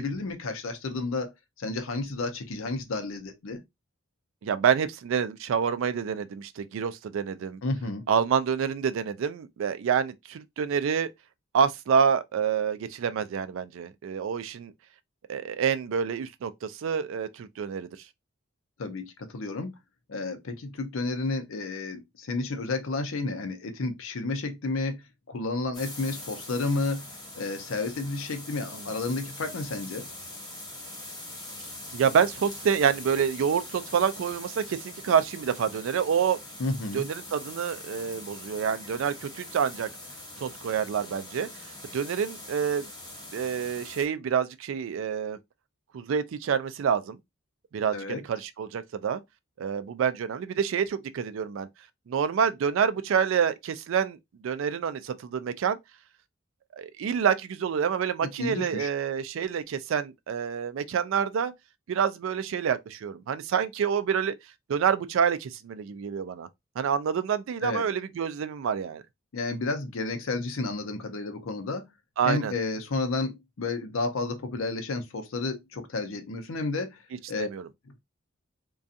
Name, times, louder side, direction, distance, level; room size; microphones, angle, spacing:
voice 1, 0.0-1.3 1.6-3.6 7.6-8.1 18.8-19.7 20.1-30.1 36.6-37.1 47.9-48.2 58.4-58.9 67.6-67.9 69.3-71.9 72.2-77.0 77.3-77.5 77.9-78.0, left 3 dB, 75° left, 0.6 m, -31 dB
voice 2, 4.4-7.6 8.1-11.1 11.5-14.7 15.3-17.9 31.9-36.4 36.9-39.9 40.4-41.5 41.9-42.9 43.3-45.4 45.9-47.2 47.7-49.2 49.6-51.7 52.1-54.2 54.4-55.8 56.8-61.5 61.9-64.3 64.7-66.5 66.8-69.0 72.2-72.5 77.4-77.7, right 7 dB, 65° right, 0.3 m, -27 dB
sound 1, 25.7-44.0, left 1 dB, 20° left, 0.9 m, -43 dB
2.5 x 2.3 x 2.6 m
head